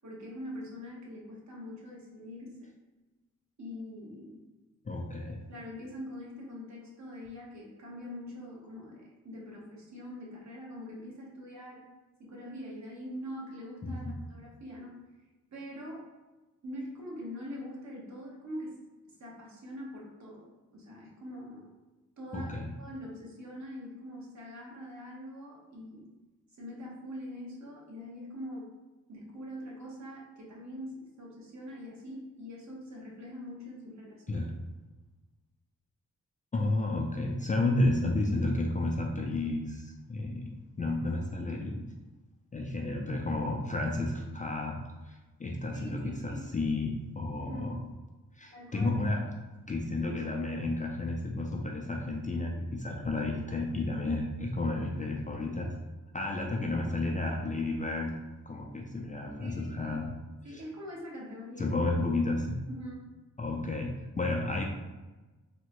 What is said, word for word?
porque es una persona que le cuesta mucho decidirse. Y Ok. claro, empiezan con este contexto de ella que cambia mucho como de, de profesión, de carrera, como que empieza a estudiar psicología y de ahí no, que le gusta la fotografía, ¿no? Pero no es como que no le gusta del todo, es como que s- se apasiona por todo. O sea, es como toda, Ok. todo lo obsesiona y es como se agarra de algo y se mete a full en eso y de ahí es como descubre otra cosa que también se se obsesiona y así, y eso se refleja mucho en sus relaciones. Claro. Oh, ok. Suena muy interesante diciendo que es como esa pelis. Eh, no, no me sale el, el género, pero es como Frances Ha, Estás en Sí, lo que sí, es sí. así, Ujú, o tal tengo cual. una que siento que también encaja en ese coso, pero es argentina, que quizás no la viste, y también es, es como de mis pelis favoritas. Ah, la otra que no me sale era Lady Bird, como que es similar a Frances Sí, Ha. sí, es como esa categoría. Supongo que es un poquito así. Ujú. Ok. Bueno, hay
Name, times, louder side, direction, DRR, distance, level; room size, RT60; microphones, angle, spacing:
voice 1, 0.0-2.7 3.6-4.4 5.5-11.8 12.2-14.9 15.5-16.1 16.6-18.8 19.1-21.7 22.2-26.1 26.6-28.7 29.1-34.4 45.7-46.5 47.4-47.8 48.5-49.0 59.4-60.0 60.4-61.7 62.7-63.1, equal, 55° right, -4 dB, 1.0 m, -43 dB
voice 2, 4.9-5.4 13.8-14.2 22.3-22.7 34.3-34.6 36.5-41.9 42.5-44.8 45.0-47.8 48.4-49.3 49.7-55.7 56.1-58.2 58.5-60.1 60.5-60.6 61.6-62.7 63.4-64.6, left 2 dB, 25° left, 0 dB, 0.3 m, -32 dB
3.5 x 2.1 x 2.9 m, 1.2 s
cardioid pair, 80°, 33 cm